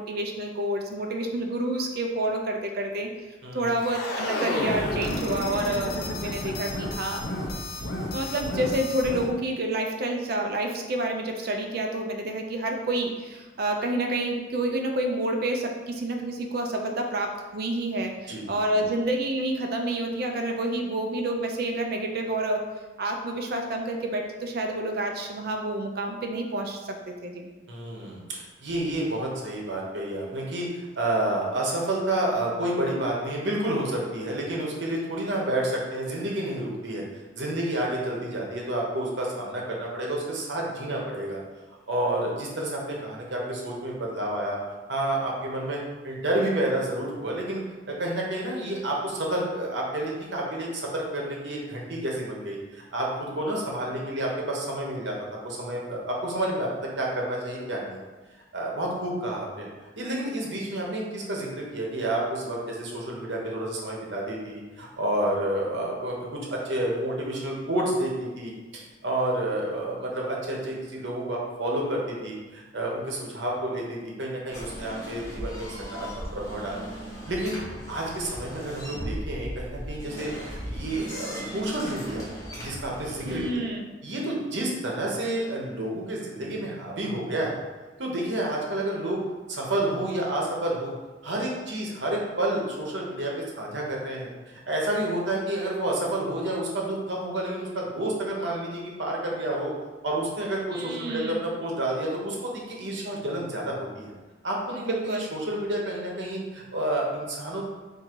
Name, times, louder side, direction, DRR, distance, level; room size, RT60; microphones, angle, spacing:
voice 1, 0.0-3.1 3.5-7.2 7.5-7.6 8.1-22.6 23.0-27.0 27.2-27.5 83.2-83.9 100.7-101.4 104.7-105.2, right 1 dB, 60° right, 3 dB, 0.5 m, -29 dB
voice 2, 3.4-3.7 18.3-18.5 18.7-18.8 27.7-37.0 37.4-41.4 41.9-44.6 44.9-45.8 46.0-47.6 47.9-55.2 55.4-56.7 57.0-58.0 58.5-59.7 59.9-76.1 76.3-76.8 77.3-77.6 77.9-82.2 82.6-83.6 84.0-87.6 88.0-89.2 89.5-90.9 91.2-99.7 100.0-104.1 104.4-107.6, right 1 dB, 85° right, -2 dB, 1.0 m, -30 dB
descent with buzzes per bounce, 3.8-9.3, left 1 dB, 60° left, 0.7 m, -31 dB
sound 1, 74.5-83.5, equal, 20° left, 1.2 m, -37 dB
3.8 x 2.7 x 4.5 m, 1.2 s
head